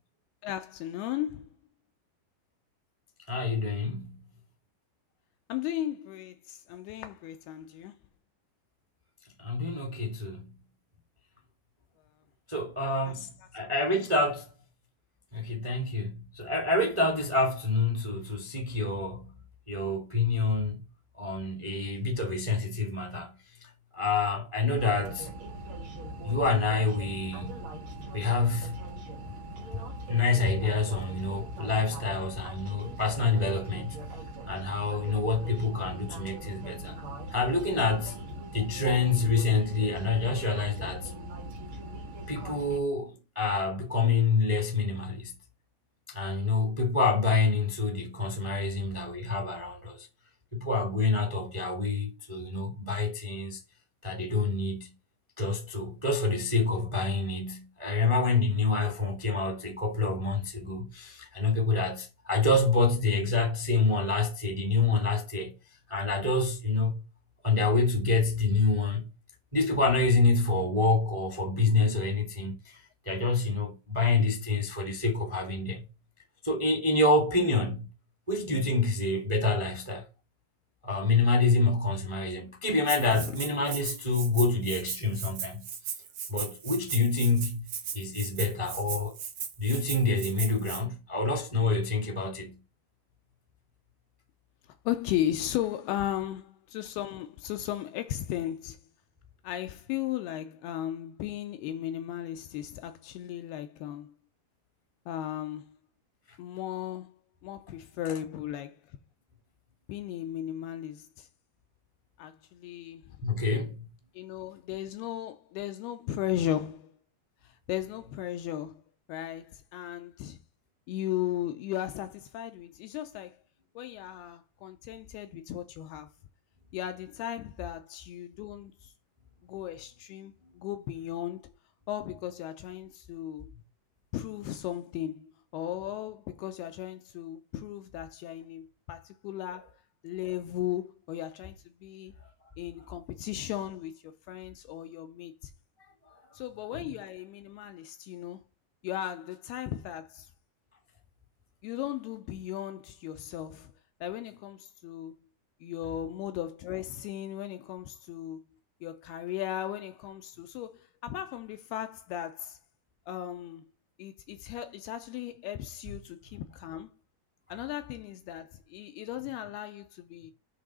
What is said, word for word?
Good afternoon. How are you doing? I'm doing great. I'm doing great, and you? I'm doing okay too. Wow, So, um, that's that's I, I reached encouraging. out. Okay, thank you. So, I, I reached out this afternoon to to seek your your opinion on a bit of a sensitive matter. Uh, I know that you and I we we have nice ideas on you know lifestyles and you know personal development and how you know what people can do to make things better. I'm looking at the trends recently and I just realized that people are becoming less minimalist and you know people are buying into the consumerism that we have around us. People are going out of their way to you know buy things that they don't need just to just for the sake of buying it. I remember when the new iPhone came out a couple of months ago. I know people that I just bought the exact same one last year, the new one last year, and I just you know on their way to get the new one. These people are not using it for work or for business or anything. They're just you know buying these things for the sake of having them. So, in, in your opinion, which do you think is a better lifestyle? Uh, minimalism or consumerism? Keep in mind that minimalists too go to the extreme sometimes. But which do you think is, is better? Or do you think there's a middle ground? I would love to know what you think about it. Okay, so um, to some to some extent, I feel like um being a minimalist is actually like um um more more preferable. Like being a minimalist actually, Okay. you know, there's no there's no pressure there's no pressure, right? And you you are satisfied with, it's just like when you are contented with what you have, you are the type that you don't go extreme, go beyond, or because you are trying to prove something, or because you are trying to prove that you are in a particular level, or you are trying to be in competition with your friends or your mates. So, but when you are a minimalist, you know, you are the type that you don't do beyond yourself. Like when it comes to your mode of dressing, when it comes to your career, when it comes to, so apart from the fact that um it it help it actually helps you to keep calm. Another thing is that it, it doesn't allow you to be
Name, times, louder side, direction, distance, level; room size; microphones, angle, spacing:
voice 1, 0.4-1.5 5.5-7.9 13.0-13.3 83.1-83.4 94.9-98.8 99.4-104.1 105.1-105.8 106.4-107.2 107.4-108.8 109.9-111.3 112.2-113.2 114.1-116.9 117.7-118.8 119.1-120.4 120.9-123.4 123.8-126.1 126.7-128.9 129.4-131.5 131.9-133.5 134.1-139.7 140.0-142.1 142.6-145.5 146.3-148.4 148.8-150.3 151.6-153.7 154.0-155.2 155.6-158.4 158.8-162.6 163.1-163.7 164.0-166.9 167.5-170.3, left 12 dB, 80° left, 2.5 m, -36 dB
voice 2, 3.3-4.2 9.4-10.6 12.5-14.5 15.3-19.4 19.7-20.8 21.2-23.4 23.9-25.3 26.2-27.7 28.1-28.8 29.7-34.0 34.5-37.0 37.3-38.1 38.5-41.1 42.3-45.3 46.1-50.1 50.5-53.6 54.0-54.9 55.4-65.5 65.9-67.0 67.4-69.0 69.5-72.8 73.0-75.8 76.4-77.9 78.3-80.0 80.8-85.6 86.3-87.6 87.9-89.1 89.6-92.6 113.2-113.7 146.7-146.8, left 3 dB, 15° right, 1.0 m, -27 dB
sound 1, 24.8-42.8, right 1 dB, 45° right, 1.7 m, -41 dB
Rattle (instrument), 82.9-90.8, right 7 dB, 75° right, 1.4 m, -37 dB
8.1 x 3.7 x 6.2 m
omnidirectional pair, 4.9 m